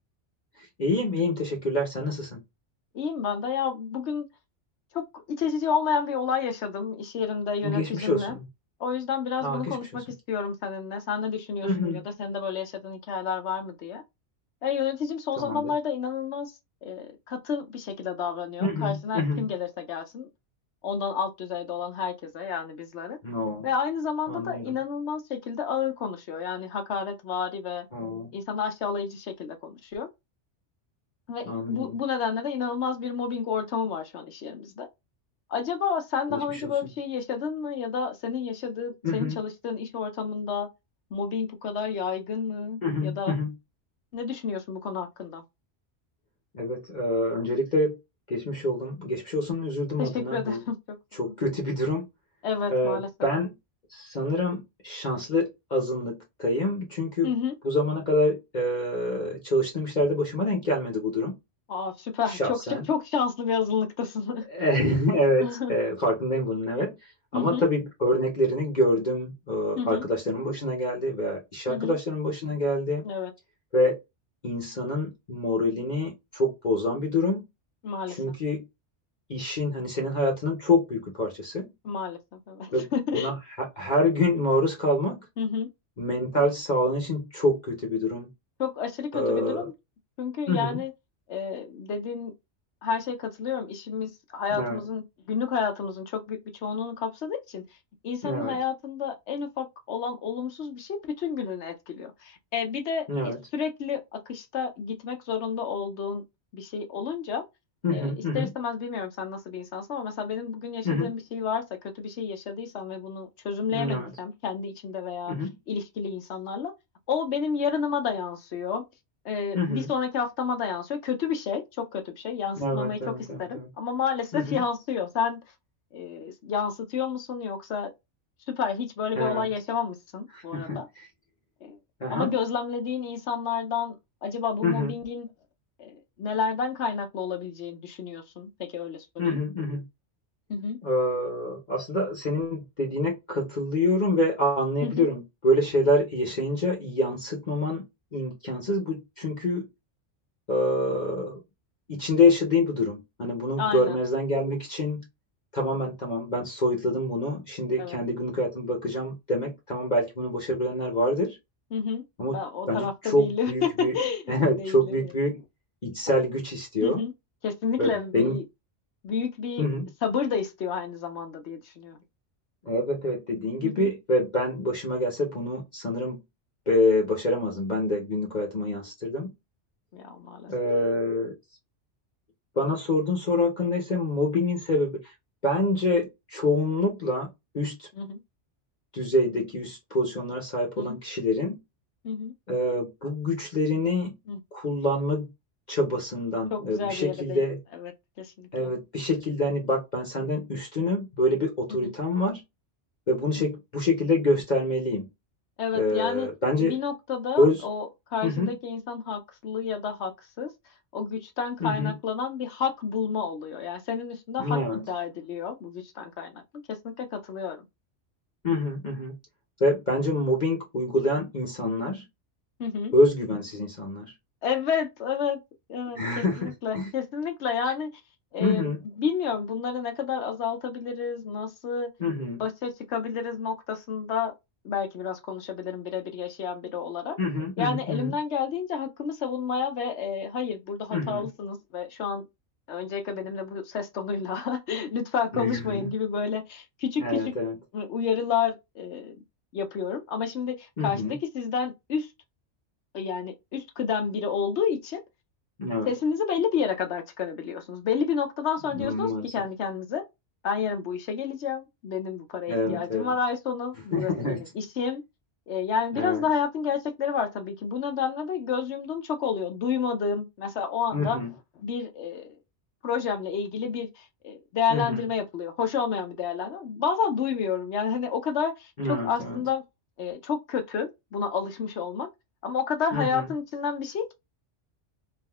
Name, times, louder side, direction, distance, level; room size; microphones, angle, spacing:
voice 1, 0.8-2.4 7.6-8.5 9.4-9.8 11.6-12.0 15.4-15.7 18.6-19.5 23.2-23.7 24.3-24.7 27.9-28.3 31.5-31.9 36.3-36.7 39.0-39.4 42.8-43.5 46.5-48.0 48.3-50.6 51.2-52.1 52.7-53.5 53.9-57.3 57.6-61.4 62.3-62.8 64.5-67.0 67.3-73.1 73.7-74.0 74.4-77.4 78.1-78.6 79.3-81.7 82.7-82.9 83.1-85.2 86.0-88.3 89.1-89.7 90.5-90.8 94.5-94.8 98.2-98.6 103.1-103.4 107.8-108.5 110.8-111.1 113.7-114.1 115.3-115.6 119.5-119.9 122.6-123.7 124.3-124.6 129.1-129.5 130.3-131.1 132.0-132.4 134.6-134.9 139.2-139.8 140.8-147.8 148.1-149.7 150.5-151.4 151.9-155.0 155.5-161.4 162.2-162.4 162.7-164.0 164.3-165.4 165.8-167.0 167.8-168.4 169.6-169.9 172.6-176.2 176.7-179.3 180.5-181.3 182.6-185.1 185.4-187.3 187.5-187.9 188.9-191.6 192.5-194.1 194.5-195.3 195.7-197.6 198.5-202.4 203.1-205.1 205.7-206.8 207.4-207.6 208.2-208.6 211.6-211.9 214.4-214.9 218.4-219.1 219.6-222.0 222.9-224.1 225.9-226.9 228.4-228.8 232.0-232.4 237.2-238.1 240.9-241.3 245.3-245.9 247.0-247.5 250.8-251.2 255.6-255.9 258.7-259.3 262.5-263.1 263.9-264.4 266.0-266.2 270.9-271.3 274.7-275.0 278.8-279.4 282.9-283.3, left 1 dB, 45° left, 0.9 m, -26 dB
voice 2, 2.9-4.3 4.9-8.3 8.8-14.0 14.6-16.5 16.8-20.3 20.8-23.2 23.6-27.9 28.3-30.1 31.3-34.9 35.5-40.7 41.1-43.4 44.1-45.4 50.0-50.8 51.1-51.3 52.4-53.3 57.2-57.5 61.7-64.5 65.4-65.7 67.3-67.6 69.8-70.0 71.7-72.0 73.0-73.3 77.8-78.2 81.8-83.3 85.4-85.7 88.6-89.7 90.2-90.9 91.3-92.3 92.8-97.6 98.0-106.2 106.5-107.4 107.9-115.4 115.7-116.7 117.1-118.8 119.2-123.0 123.4-125.4 125.9-127.9 128.5-130.8 131.6-131.8 132.1-134.0 134.2-135.3 135.8-139.4 140.5-140.8 144.8-145.1 153.6-154.0 157.8-158.0 161.7-162.0 162.3-164.2 164.5-165.1 166.8-167.1 167.4-168.4 169.0-172.0 173.6-173.9 179.9-180.5 188.0-188.2 190.8-191.0 192.0-192.3 194.3-194.4 196.5-197.4 197.7-197.9 198.2-198.7 201.8-201.9 205.6-206.3 206.6-210.1 210.4-210.5 210.9-216.4 216.7-217.6 222.6-222.9 224.4-225.4 225.7-227.9 228.3-231.9 232.4-234.3 234.6-237.2 237.6-242.2 242.7-247.2 247.7-249.2 249.5-252.1 252.9-255.0 255.9-260.0 260.4-265.0 265.5-271.2 271.6-272.3 272.8-279.6 280.0-282.1 282.4-284.1, left 6 dB, 70° left, 0.9 m, -30 dB
3.4 x 2.5 x 2.2 m
omnidirectional pair, 1.2 m